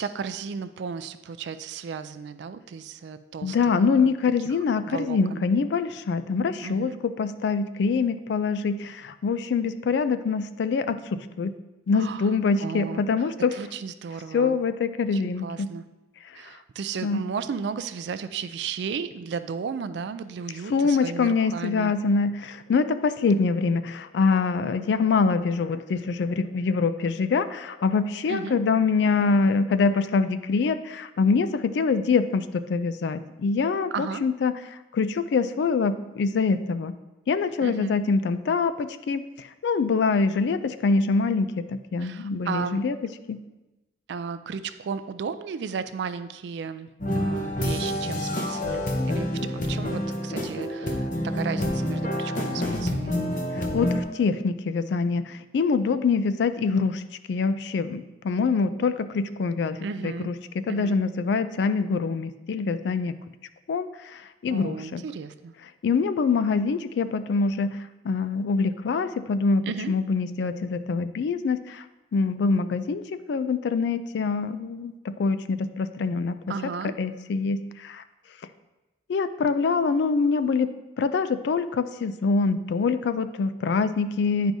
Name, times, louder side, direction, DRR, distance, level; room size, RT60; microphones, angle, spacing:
voice 1, 0.0-4.1 4.9-5.4 6.6-7.0 11.9-12.3 12.6-14.6 15.1-15.8 16.3-21.9 28.3-28.6 33.9-34.2 37.6-38.0 42.0-42.8 44.1-53.2 59.8-60.3 60.7-61.0 64.5-65.5 69.7-69.9 76.5-76.9, right 5 dB, 70° right, 12 dB, 0.3 m, -34 dB
voice 2, 3.4-11.5 11.9-13.5 14.3-15.7 17.0-17.2 20.7-36.9 37.3-42.9 43.3-43.4 53.6-57.0 57.3-63.2 63.7-65.0 65.8-67.8 68.0-71.8 72.1-76.4 77.0-78.0 79.1-84.5, left 4 dB, 65° left, 12 dB, 0.3 m, -25 dB
sound 1, 47.0-54.0, left 1 dB, 45° left, 0.7 m, -27 dB
9.0 x 4.6 x 2.7 m, 1.1 s
head